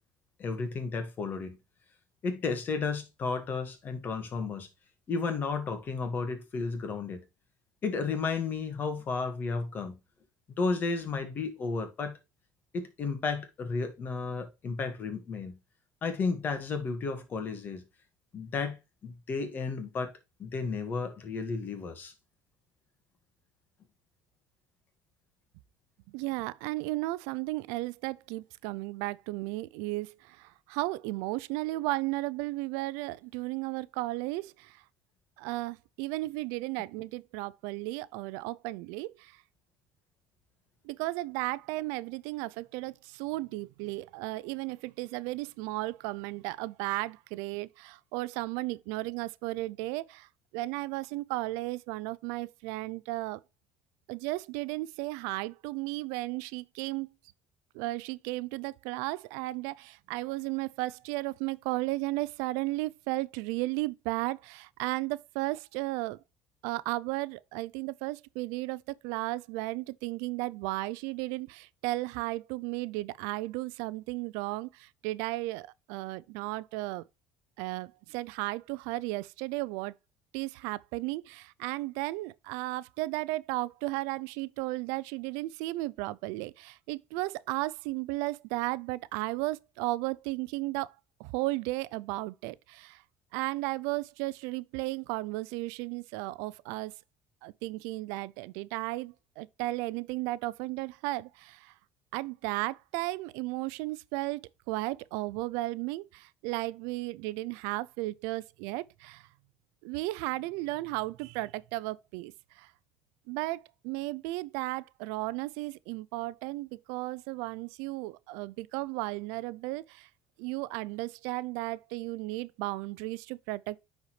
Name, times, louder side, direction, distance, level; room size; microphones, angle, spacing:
voice 1, 0.4-1.6 2.2-4.7 5.1-7.2 7.8-10.0 10.6-12.2 12.7-15.5 16.0-17.8 18.3-20.1 20.4-22.1, left 4 dB, 40° left, 1.9 m, -33 dB
voice 2, 26.1-34.8 35.4-39.4 40.8-53.4 54.1-57.1 57.7-66.2 66.6-77.0 77.6-79.9 80.3-90.9 91.2-93.0 93.3-96.9 97.4-101.7 102.1-104.4 104.7-109.3 109.8-112.7 113.3-120.1 120.4-123.9, right 20 dB, 85° right, 0.3 m, -34 dB
9.6 x 4.2 x 3.1 m
supercardioid pair, 100°, 5 cm